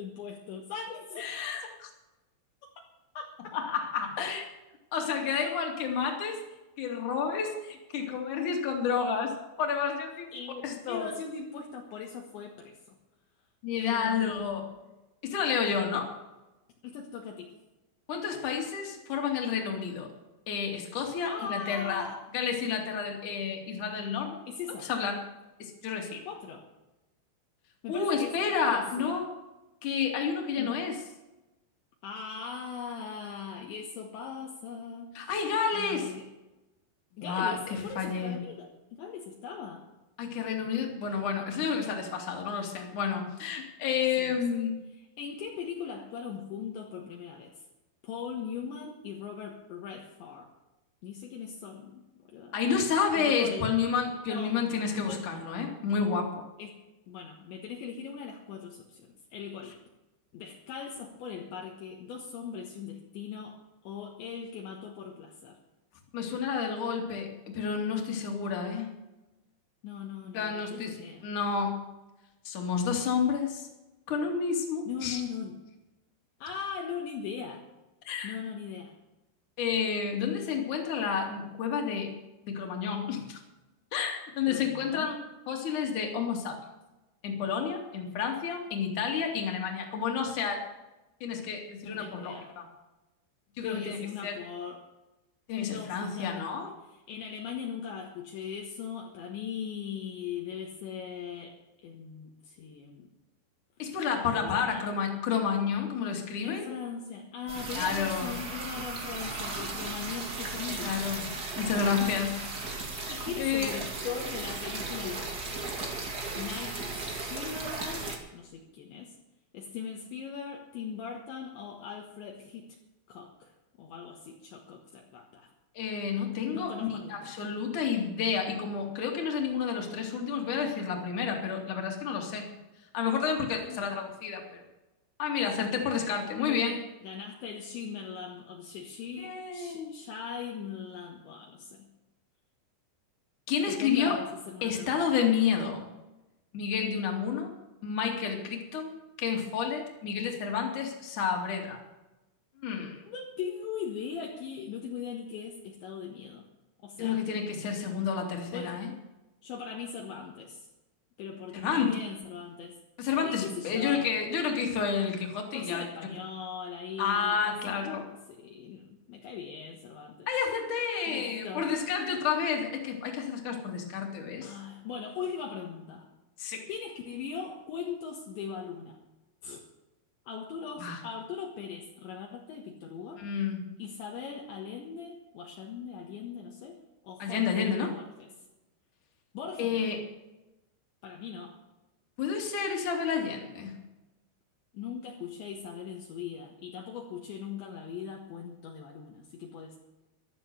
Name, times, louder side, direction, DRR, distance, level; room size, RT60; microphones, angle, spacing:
voice 1, 0.0-1.3 3.1-3.3 5.2-5.4 10.3-12.8 13.7-14.8 16.8-17.5 21.2-22.2 24.5-24.9 26.3-26.7 27.8-29.2 30.6-30.8 32.0-35.3 35.7-36.3 37.2-39.9 41.1-41.3 44.2-44.4 45.0-47.5 48.0-50.5 51.0-52.0 52.3-52.5 53.2-53.7 54.1-54.7 55.1-55.2 56.6-59.0 59.3-59.7 60.3-65.6 69.8-71.3 74.9-75.7 76.4-77.7 78.2-78.9 84.5-85.3 91.8-92.5 93.6-94.8 95.6-96.4 97.1-101.6 101.8-103.1 104.3-104.8 106.4-111.4 113.2-115.6 116.4-119.1 119.5-122.8 123.1-123.5 123.8-125.5 126.5-127.4 133.6-134.0 136.1-141.9 143.7-145.1 153.0-156.5 156.8-157.2 158.5-158.8 159.4-160.6 161.2-162.8 163.2-164.1 165.5-170.3 171.1-171.7 174.4-176.1 176.7-179.0 179.4-179.6 180.3-183.3 183.8-188.3 189.3-189.9 191.0-191.6 194.7-199.8, left 7 dB, 70° left, 1 dB, 3.4 m, -40 dB
voice 2, 1.2-1.9 3.5-4.4 4.9-6.4 6.8-10.3 10.6-11.1 13.6-14.7 15.2-16.1 18.1-20.1 20.5-22.1 22.3-24.4 24.8-25.2 25.6-26.2 27.9-29.3 29.8-31.0 35.1-36.1 37.2-38.3 40.2-44.8 52.5-56.3 66.1-68.9 70.3-71.8 72.4-73.7 74.1-75.2 78.1-78.4 79.6-82.1 82.4-83.4 83.9-85.2 85.5-86.6 87.2-90.6 91.2-92.7 93.6-94.4 95.5-96.7 103.8-106.7 107.7-108.4 110.8-111.2 111.6-112.4 113.0-113.8 125.7-132.5 132.9-134.6 135.2-136.8 139.2-139.9 143.5-144.2 144.6-145.9 146.5-147.5 147.8-151.8 152.6-153.0 157.0-158.9 161.5-162.0 163.0-166.2 167.0-168.1 170.3-174.5 176.4-176.7 180.8-181.0 183.2-183.6 187.2-187.9 189.6-190.0 192.2-193.8, left 7 dB, 45° left, 2 dB, 3.4 m, -30 dB
sound 1, 107.5-118.2, right 3 dB, 60° right, 1.0 m, -36 dB
14.5 x 12.5 x 7.0 m, 1.0 s
omnidirectional pair, 6.0 m